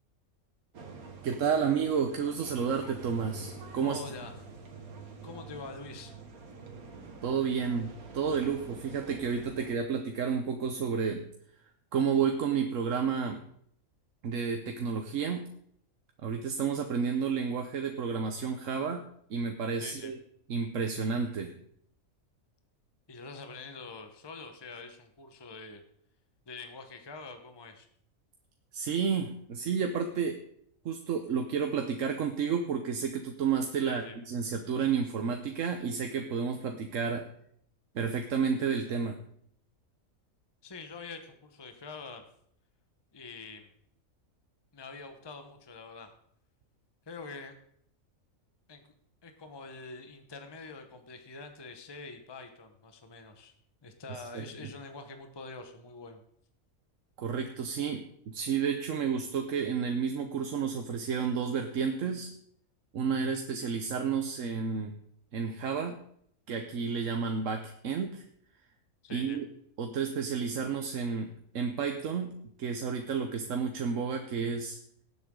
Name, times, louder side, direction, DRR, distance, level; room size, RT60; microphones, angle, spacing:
sound 1, 0.7-9.7, right 4 dB, 85° right, 1.9 m, -47 dB
voice 1, 1.2-4.0 7.2-11.2 11.9-13.4 14.2-15.5 16.2-19.0 19.3-20.2 20.5-21.5 28.7-30.4 30.8-37.3 37.9-39.2 54.3-54.7 57.2-62.3 62.9-65.0 65.3-66.0 66.5-68.2 69.1-69.5 69.8-74.8, right 6 dB, 65° right, 5 dB, 1.2 m, -31 dB
voice 2, 3.8-4.4 5.2-6.1 19.8-20.1 23.1-25.8 26.5-27.9 33.8-34.2 40.6-42.2 43.1-43.7 44.7-46.1 47.1-47.5 48.7-48.8 49.2-53.5 53.8-56.2 69.0-69.4, left 3 dB, 20° left, 6 dB, 0.9 m, -45 dB
18.0 x 8.0 x 3.8 m, 0.67 s
omnidirectional pair, 1.5 m